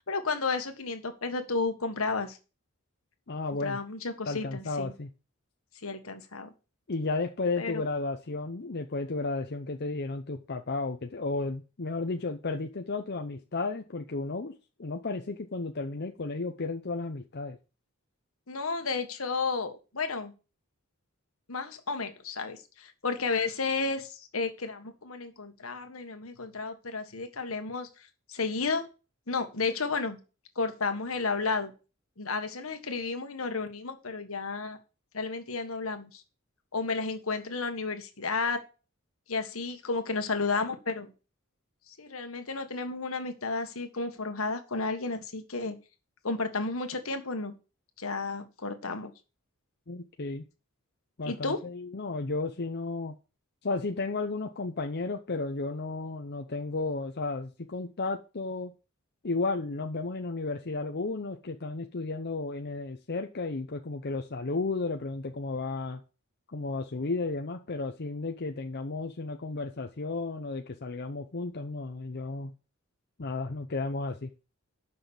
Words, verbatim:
Pero cuando esos quinientos pesos tú comprabas, Ah, bueno, comprabas muchas te cositas, alcanzaba, sí, sí. sí alcanzaba. Y ya después de tu Pero graduación, después de tu graduación, ¿qué te dijeron tus papás? O, que te- o mejor dicho, perdiste todas tus amistades porque uno, uno parece que cuando termina el colegio pierde todas las amistades. no, de hecho, bueno, más o menos, ¿sabes? Porque a veces eh, quedamos como en encontrarnos y no hemos encontrado, pero así de que hablemos seguido, no. De hecho, bueno, cortamos el hablado. A veces nos escribimos y nos reunimos, pero ya realmente ya no hablamos. O me las encuentro en la universidad y así como que nos saludamos, pero sí, realmente no tenemos una amistad así como forjada con alguien, así que compartamos mucho tiempo, no, ya cortamos. Ok, ¿Y tú? bastante. No, yo sí no, o sea, sí tengo algunos compañeros, pero yo no, no tengo, o sea, sí contacto. Igual, nos vemos en la universidad algunos que están estudiando en el- cerca y pues como que los saludo, le pregunto cómo va, cómo va su vida y demás, pero así de que tengamos una conversación o de que salgamos juntos, no, yo nada, no quedamos así.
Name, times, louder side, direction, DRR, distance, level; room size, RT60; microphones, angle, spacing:
voice 1, 0.0-2.4 3.6-4.9 5.7-6.5 7.6-7.8 18.5-20.3 21.5-28.9 29.3-30.2 30.5-31.7 32.2-34.8 35.1-36.2 36.7-38.6 39.3-41.1 41.9-45.7 46.2-47.5 48.0-49.1 51.2-51.6, left 4 dB, 75° left, 7 dB, 1.6 m, -32 dB
voice 2, 3.3-3.8 4.3-5.1 6.9-14.5 14.8-17.6 49.9-50.4 51.2-53.1 53.6-58.7 59.2-66.0 66.5-72.5 73.2-74.3, left 3 dB, 50° left, 4 dB, 0.8 m, -33 dB
7.7 x 6.0 x 7.0 m, 0.33 s
head